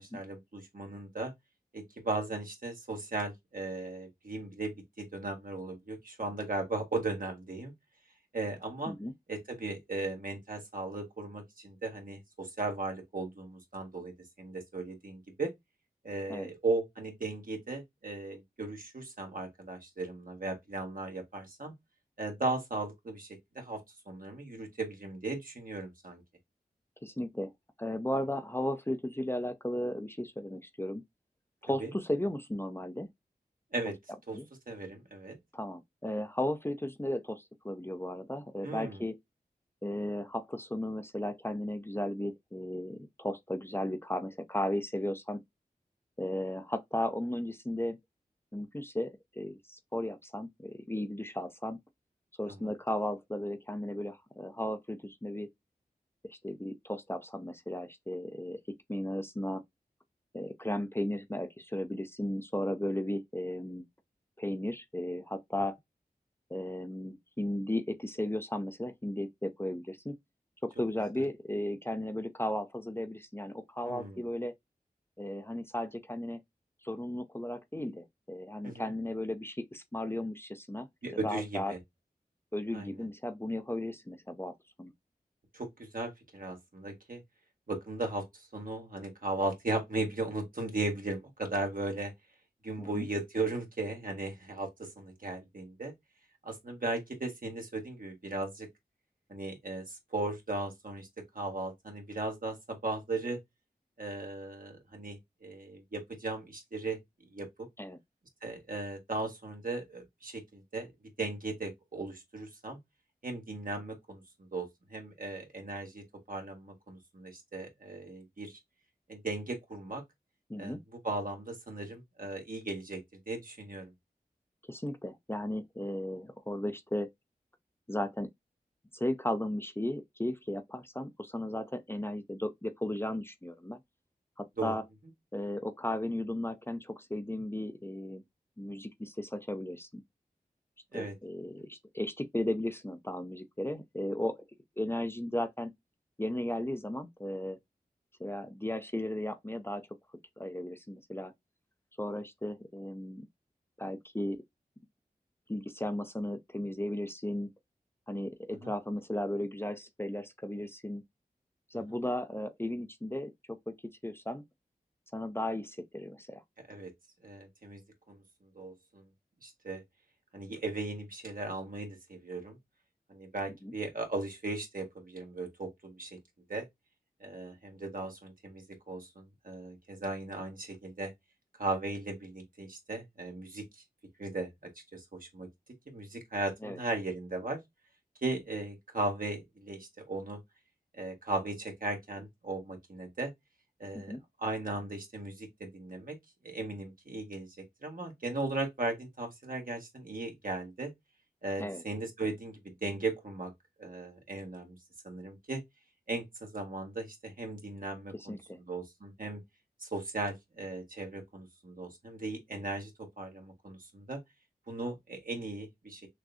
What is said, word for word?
arkadaşlarla buluşmanın da, eee, ki bazen, işte, sosyal, eee, pilin bile bittiği dönemler olabiliyor ki şu anda galiba o dönemdeyim. Eee, Hı ama, hı. e, tabii, eee, mental sağlığı korumak için de, hani, sosyal varlık olduğumuzdan dolayı da senin de söylediğin gibi, Evet. eee, o, hani, dengeyi de, eee, görüşürsem arkadaşlarımla veya planlar yaparsam, eee, daha sağlıklı bir şekilde hafta sonlarımı yürütebilirim diye düşünüyorum sanki. Kesinlikle. Eee, bu arada hava fritözüyle alakalı bir şey söylemek istiyorum. Tabii. Tostu seviyor musun normalde? Tost Evet, yapmayı? tostu severim, evet. Tamam. Eee, hava fritözünde de tost yapılabiliyor bu arada. Eee, Hımm. belki, eee, hafta sonu mesela kendine güzel bir, eee, tostla güzel bir kahve mesela kahveyi seviyorsan, eee, hatta onun öncesinde mümkünse, eee, spor yapsan, eee, iyi bir duş alsan, sonrasında Tamam. kahvaltıda böyle kendine böyle, eee, hava fritözünde bir, işte, bir tost yapsan mesela, işte, eee, ekmeğin arasına, eee, krem peynir belki sürebilirsin. Sonra böyle bir, emm, peynir, eee, hatta, emm, hindi eti seviyorsan mesela hindi eti de koyabilirsin. Çok da Çok güzel güzel. bir, eee, kendine böyle kahvaltı hazırlayabilirsin. Yani o kahvaltıyı Hımm. böyle, eee, hani, sadece kendine zorunluluk olarak değil de, eee, Hı hani, hı. kendine böyle bir şey ısmarlıyormuşçasına, Bir eee, ödül rahat rahat gibi. ödül gibi Aynen. mesela bunu yapabilirsin mesela bu hafta sonu. Çok güzel fikir aslında ki bakımda hafta sonu, hani, kahvaltı yapmayı bile unuttum diyebilirim. O kadar, böyle, Hı gün hı. boyu yatıyorum ki, hani, hafta sonu geldiğinde. Aslında belki de senin de söylediğin gibi birazcık, hani, eee, spor, daha sonra, işte, kahvaltı, hani, biraz daha sabahları, eee, hani, eee, yapacağım işleri yapıp, Evet. işte, eee, daha sonra da, eee, bir şekilde bir denge de oluşturursam hem dinlenme konusunda olsun hem, eee, enerjiyi toparlanma konusunda, işte, eee, bir, eee, denge kurmak, Hı eee, hı. bu bağlamda sanırım, eee, iyi gelecektir diye düşünüyorum. Kesinlikle. Yani, eee, orada, işte, zaten zevk aldığın bir şeyi keyifle yaparsan o sana zaten enerji de do depolayacağını düşünüyorum ben. Doğru. Hatta, Hı hı. eee, o kahveni yudumlarken çok sevdiğin bir, eee, müzik listesi açabilirsin. İşte, Evet. eee, işte, eşlik bile edebilirsin hatta o müziklere. Eee, o enerjin zaten yerine geldiği zaman, eee, mesela diğer şeyleri de yapmaya daha çok vakit ayırabilirsin. Mesela sonra, işte, emm, belki bilgisayar masanı temizleyebilirsin. Hani, Hı hı. etrafa mesela böyle güzel spreyler sıkabilirsin. Hı Mesela hı. bu da, eee, evin içinde çok vakit geçiriyorsan sana daha iyi hissettirir mesela. E evet, eee, temizlik konusunda olsun, işte, hani, eve yeni bir şeyler almayı da seviyorum. Hani, Hı belki hı. bir a alışveriş de yapabilirim, böyle, toplu bir şekilde. Eee, hem de daha sonra temizlik olsun. Eee, keza yine aynı şekilde kahveyle birlikte, işte, eee, müzik fikri de açıkçası hoşuma gitti ki müzik hayatımın Evet. her yerinde var ki, eee, kahve ile, işte, onu, eee, kahveyi çekerken o makinede, Hı Eee, hı. aynı anda, işte, müzik de dinlemek, e eminim ki iyi gelecektir ama genel olarak verdiğin tavsiyeler gerçekten iyi geldi. Eee, Evet. senin de söylediğin gibi denge kurmak, eee, en önemlisi sanırım ki en kısa zamanda, işte, hem dinlenme Kesinlikle. konusunda olsun hem sosyal, eee, çevre konusunda olsun hem de y enerji toparlama konusunda bunu e en iyi bir şek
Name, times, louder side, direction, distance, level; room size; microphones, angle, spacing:
voice 1, 0.0-1.3 1.7-7.7 8.3-8.9 9.3-15.5 16.0-21.7 22.2-23.3 23.5-23.8 24.1-26.2 31.8-31.9 33.7-33.9 34.3-34.4 34.7-35.4 38.6-39.0 73.8-74.2 78.6-78.9 81.0-81.8 82.7-82.9 85.5-87.2 87.7-92.1 92.6-95.9 96.4-98.7 99.3-101.1 101.3-103.4 104.0-107.0 107.3-107.7 108.4-110.9 111.2-112.8 113.2-114.2 114.5-118.6 119.1-120.0 120.6-123.0 123.3-123.9 134.6-134.7 140.9-141.1 166.7-166.9 167.2-167.8 168.1-168.2 168.5-169.0 169.4-169.8 170.3-172.6 173.1-176.2 176.5-176.7 177.2-181.1 181.6-183.6 184.2-185.5 185.9-187.6 188.2-190.4 190.9-193.3 193.8-196.2 196.4-197.5 197.8-200.9 201.4-203.5 203.8-204.7 205.0-205.6 206.1-209.4 209.8-214.2 214.7-216.0, right 2 dB, 60° right, 1.6 m, -37 dB
voice 2, 27.0-27.5 27.8-31.0 31.6-33.1 34.3-34.5 35.5-39.2 39.8-45.4 46.2-48.0 48.5-51.8 52.4-55.5 56.2-58.6 58.9-59.6 60.3-63.8 64.4-65.8 66.5-70.1 70.6-74.5 75.2-76.4 76.8-80.9 81.1-81.7 82.5-84.9 92.8-93.1 107.8-108.0 120.5-120.8 124.7-127.1 127.9-128.3 128.9-133.8 134.4-134.8 135.3-138.2 138.6-140.0 140.9-144.4 144.8-145.7 146.2-147.6 148.2-149.9 150.4-151.3 152.0-153.3 153.8-154.4 155.5-157.5 158.1-161.0 161.7-163.7 164.0-164.4 165.1-166.4 173.6-173.7 186.6-186.8 193.9-194.2 201.6-201.8 208.1-208.6, left 1 dB, 15° left, 0.7 m, -35 dB
6.2 x 2.2 x 2.6 m
cardioid pair, 40°, 16 cm